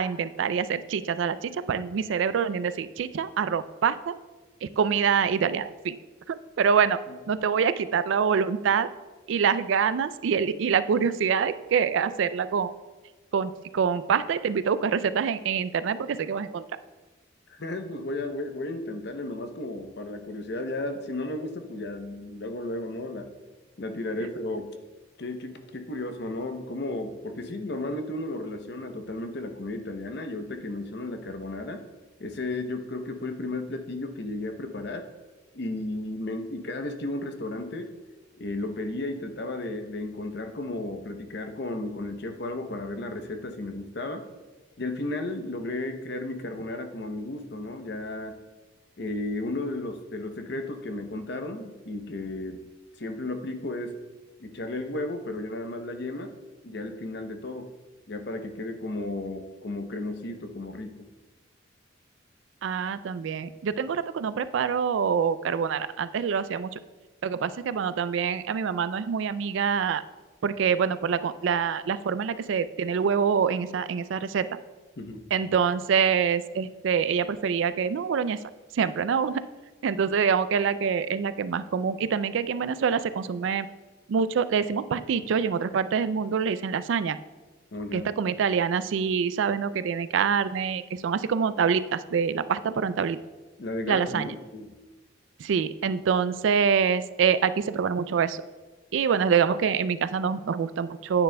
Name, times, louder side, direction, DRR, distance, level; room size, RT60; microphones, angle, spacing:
voice 1, 0.0-4.1 4.6-5.9 6.3-7.0 7.3-8.9 9.3-12.7 13.3-16.6 62.6-66.7 67.2-70.0 70.4-74.5 75.3-78.4 78.7-79.4 79.8-83.7 84.1-87.2 87.9-93.2 93.9-94.3 95.4-98.4 98.9-101.2, right 6 dB, 70° right, 13 dB, 0.3 m, -25 dB
voice 2, 17.5-23.3 23.8-24.7 25.2-31.8 32.2-35.1 35.5-37.9 38.4-44.2 44.8-48.3 49.0-52.6 53.0-54.0 54.4-56.3 56.6-57.7 58.1-61.1 75.0-75.2 87.7-88.1 93.6-94.7, left 2 dB, 55° left, 6 dB, 0.7 m, -34 dB
10.0 x 8.9 x 2.2 m, 1.3 s
head